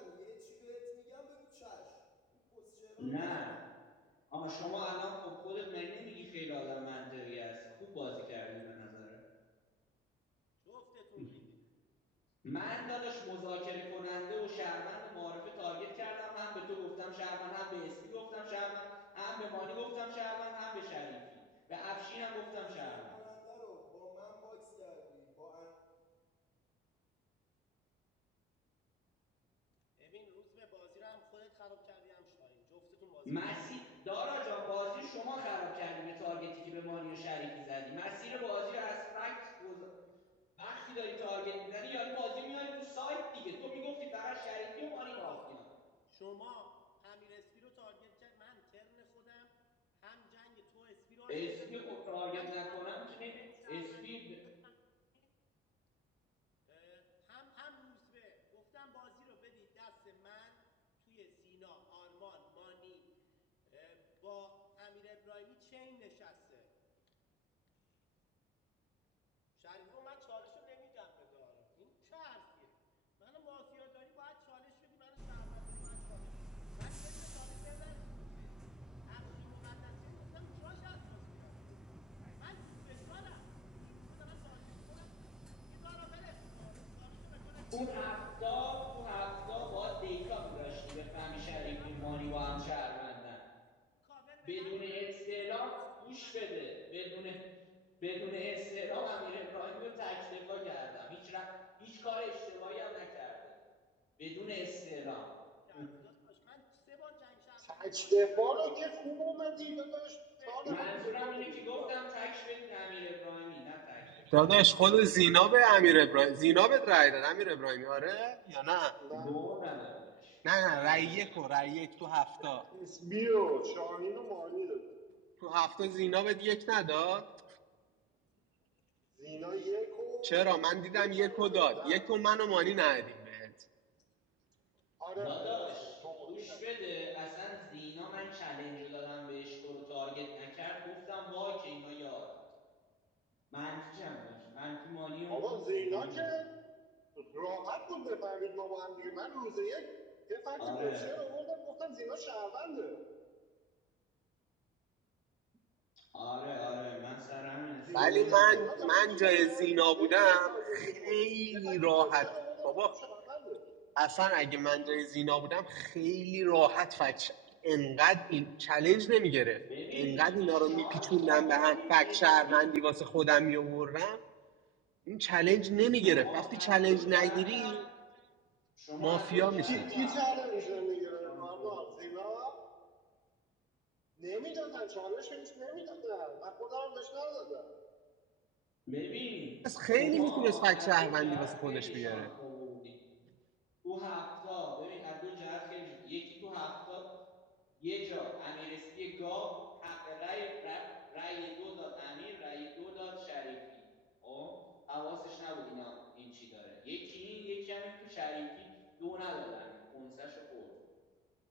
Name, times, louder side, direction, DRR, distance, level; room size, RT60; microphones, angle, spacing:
voice 1, 0.0-2.0 2.3-3.6 22.2-25.7 35.0-35.1 36.6-36.7 37.1-37.2, left 2 dB, 20° left, -6 dB, 3.7 m, -54 dB
voice 2, 3.0-3.5 4.3-9.2 11.2-11.3 12.4-18.8 19.1-21.4 21.7-23.1 33.3-39.9 40.6-45.6 51.3-53.3 53.7-54.4 87.7-93.4 94.4-95.7 96.0-97.4 98.0-101.5 101.8-103.5 104.2-105.3 105.7-105.9 110.6-114.0 114.9-115.0 119.1-120.4 120.7-121.2 135.1-142.3 143.5-145.4 145.7-146.3 150.6-151.1 156.1-158.6 164.1-164.3 169.7-172.5 176.0-177.8 178.8-180.8 181.2-181.8 188.9-189.6 189.8-193.0 193.8-197.0 197.8-200.8 201.1-203.8 204.2-204.5 204.9-208.6 209.0-210.7, left 2 dB, 40° left, -8 dB, 4.2 m, -43 dB
voice 3, 10.7-11.4 30.0-33.7 38.3-38.4 40.7-40.9 45.0-45.4 46.1-46.7 47.0-49.5 50.0-51.7 52.3-52.8 53.3-54.0 54.6-54.7 55.1-55.3 56.7-60.6 61.1-63.0 63.7-66.7 69.6-72.7 73.2-76.3 76.8-78.6 79.1-81.8 82.4-83.5 83.7-85.1 85.6-88.1 90.3-90.4 90.9-91.3 91.7-92.8 94.0-95.0 95.5-96.4 104.9-105.0 105.7-108.4 109.3-109.8 110.4-110.6 110.9-111.0 111.9-112.0, left 6 dB, 60° left, 5 dB, 2.0 m, -57 dB
sound 1, 75.2-92.7, right 1 dB, 5° right, 0.8 m, -51 dB
voice 4, 107.8-110.2 110.5-111.9 119.0-119.3 122.4-124.8 129.2-130.6 130.9-132.0 135.0-135.7 136.0-136.6 145.3-146.5 147.3-149.8 150.3-153.0 157.9-159.7 160.0-161.2 161.5-162.7 163.0-163.6 179.6-182.5 184.2-187.7, right 2 dB, 20° right, 5 dB, 2.0 m, -39 dB
voice 5, 114.3-118.9 120.4-122.6 125.4-127.2 130.2-133.5 157.9-162.2 162.6-162.9 164.0-167.3 167.6-169.6 169.9-174.2 175.1-177.8 179.0-179.8 189.6-192.3, right 14 dB, 85° right, 18 dB, 0.5 m, -29 dB
25.5 x 13.0 x 3.6 m, 1.5 s
cardioid pair, 90°, 20 cm